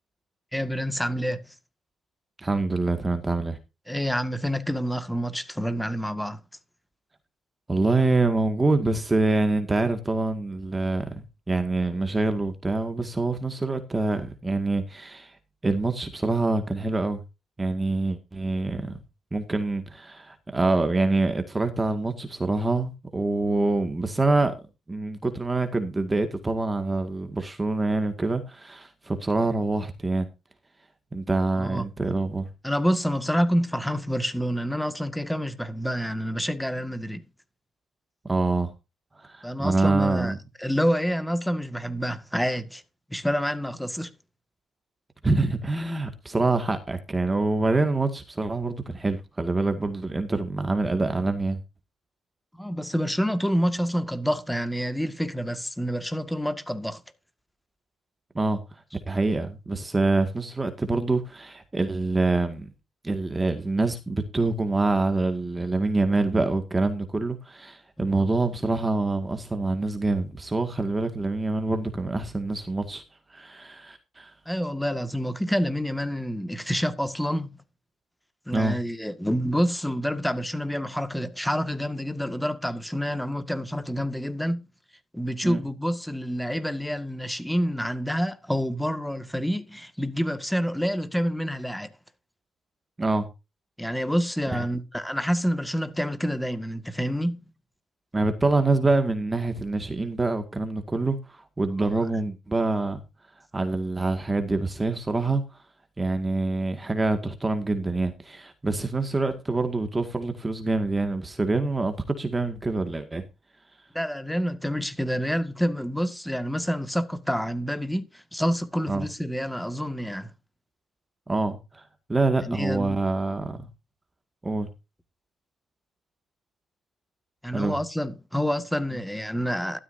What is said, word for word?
ايه يا برنس عامل ايه؟ الحمد لله تمام. انت عامل ايه؟ ايه يا عم فينك كده من اخر ماتش اتفرجنا عليه مع بعض؟ والله موجود، بس يعني انت عارف طبعا ال- يعني مشاغل وبتاع، بس هو في نفس الوقت يعني الماتش بصراحة كان حلو قوي يعني. ممكن اه يعني اتفرجت على الماتش بصراحة و... بس انا من كتر ما انا كنت اتضايقت طبعا على برشلونة يعني وكده، فبصراحة روحت يعني. انت اه، انت ايه الاخبار؟ انا بص انا بصراحه كنت فرحان في برشلونه ان انا اصلا كده كده مش بحبها، يعني انا بشجع ريال مدريد. اه. فانا ما اصلا انا انا اللي هو ايه انا اصلا مش بحبها عادي، مش فارقه معايا انها خسر. بصراحة حقك يعني. وبعدين الماتش بصراحة برضو كان حلو، خلي بالك برضو الانتر عامل اداء عالمي يعني. اه بس برشلونه طول الماتش اصلا كانت ضغطه، يعني هي دي الفكره، بس ان برشلونه طول الماتش كانت ضغطه. اه دي حقيقة، بس آه، في نفس الوقت برضو ال ال الناس بتهجم على ال- لامين يامال بقى والكلام ده كله. الموضوع بصراحة مؤثر مع الناس جامد، بس هو خلي بالك لامين يامال برضو كان من احسن الناس في الماتش. ايوه والله العظيم، هو كده كده لامين يامال اكتشاف اصلا. اه. يعني بص المدرب بتاع برشلونه بيعمل حركه حركه جامده جدا، الاداره بتاع برشلونه يعني عموما بتعمل حركه جامده جدا. بتشوف مم. بتبص للعيبه اللي هي الناشئين عندها او بره الفريق، بتجيبها بسعر قليل وتعمل منها لاعب. اه يعني بص، يعني انا حاسس ان برشلونه بتعمل كده دايما، انت فاهمني. ما بتطلع ناس بقى من ناحية الناشئين بقى والكلام ده كله، اه وتدربهم بقى على ال- على الحاجات دي. بس هي بصراحة يعني حاجة تحترم جدا يعني. بس في نفس الوقت برضه بتوفر لك فلوس جامد يعني. بس الريال ما اعتقدش بيعمل كده ولا ايه؟ لا لا، الريال ما بتعملش كده، الريال بتعمل بص، يعني مثلا الصفقه بتاع امبابي دي خلصت كل اه. فلوس الريال اظن يعني. اه. لا لا، يعني هو قول. يعني هو الو. اصلا هو اصلا يعني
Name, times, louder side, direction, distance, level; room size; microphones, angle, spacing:
voice 1, 0.5-1.5 3.9-6.4 31.6-31.9 32.6-37.2 39.4-40.3 40.6-42.8 43.1-44.1 52.6-57.0 68.2-68.3 74.5-77.5 78.5-84.7 85.1-91.9 93.8-97.4 101.8-101.9 113.9-120.3 122.5-123.0 127.4-129.8, equal, 5° left, 1.9 m, -28 dB
voice 2, 2.4-3.6 7.7-15.3 15.6-17.2 17.6-19.0 19.3-24.5 24.9-30.3 31.1-32.5 38.2-38.7 39.2-40.4 45.2-51.6 58.3-58.6 59.1-62.7 63.0-73.0 73.3-74.3 78.5-78.8 85.4-85.6 93.0-93.3 94.5-94.6 98.1-103.0 103.5-105.4 106.0-113.2 118.9-119.1 121.3-121.8 122.1-123.7 124.4-124.7 127.5-127.7, right 2 dB, 20° right, 2.0 m, -25 dB
13.5 x 12.5 x 2.7 m
cardioid pair, 90°, 0 cm